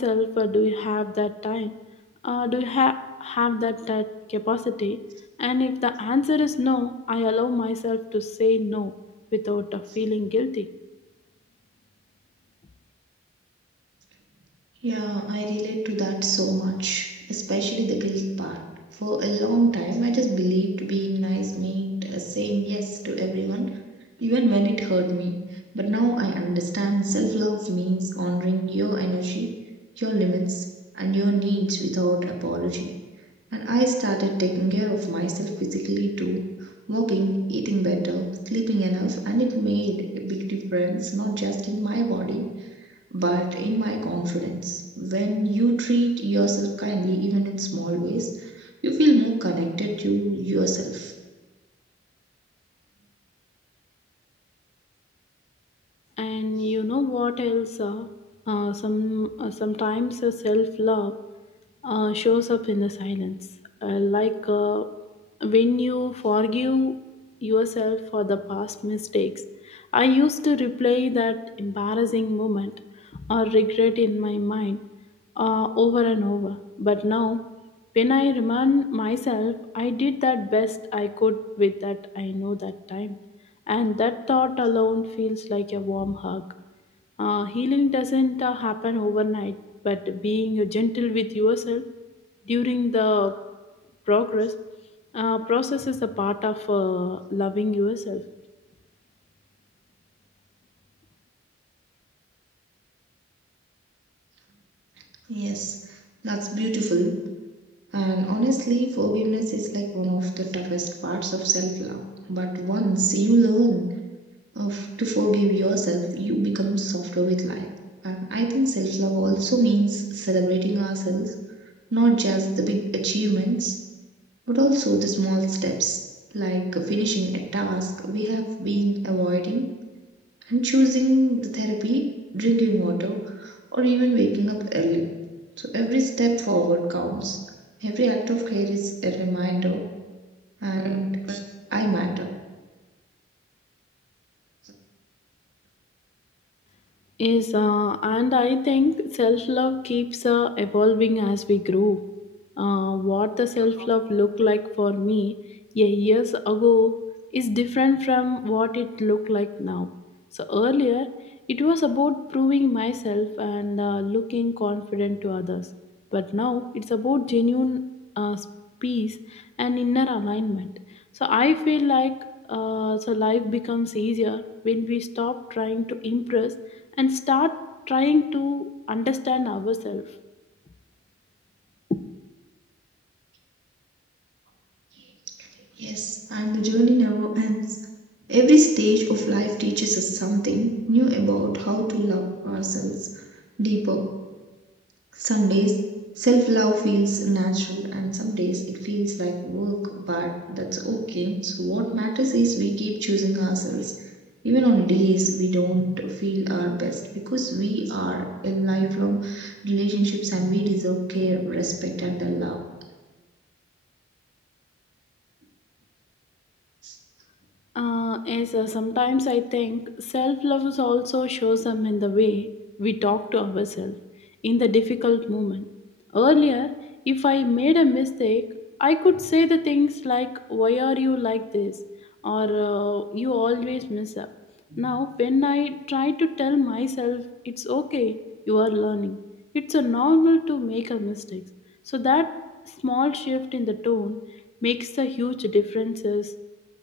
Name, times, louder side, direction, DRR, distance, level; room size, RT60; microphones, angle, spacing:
voice 1, 0.0-1.7 2.2-5.0 5.4-8.9 9.3-10.7 56.2-58.1 58.5-61.1 61.8-63.4 63.8-64.9 65.4-67.0 67.4-69.3 69.7-72.7 73.3-74.8 75.4-77.4 78.0-83.2 83.7-86.4 87.2-89.6 89.8-91.9 92.5-93.3 94.1-94.5 95.1-98.2 147.2-152.0 152.6-155.3 155.7-157.0 157.3-159.9 160.3-161.1 161.5-165.7 166.1-167.9 168.2-168.4 168.8-170.7 171.2-172.2 172.5-176.6 177.0-177.6 177.9-180.0 181.9-182.0 217.8-222.5 222.8-224.0 224.4-225.7 226.1-226.7 227.1-228.5 228.8-231.8 232.2-234.3 234.8-238.2 238.5-239.2 239.5-241.4 241.9-242.3 242.8-244.2 244.6-246.3, left 3 dB, 35° left, 13 dB, 0.4 m, -23 dB
voice 2, 14.8-18.6 19.0-23.7 24.2-25.4 25.7-29.5 30.0-30.6 30.9-32.9 33.5-36.4 36.9-42.5 43.1-48.3 48.8-51.1 105.3-105.7 106.2-107.1 107.9-112.0 112.3-113.9 114.5-117.7 118.0-121.3 121.9-123.7 124.5-126.0 126.3-129.6 130.5-132.0 132.3-135.1 135.6-137.4 137.8-139.8 140.6-141.4 141.7-142.3 185.8-187.6 188.3-193.0 193.6-194.1 195.2-195.8 196.2-203.9 204.4-212.6 216.8-216.9 234.7-234.9, right 1 dB, 75° right, 3 dB, 1.4 m, -24 dB
12.0 x 5.2 x 6.3 m, 1.2 s
head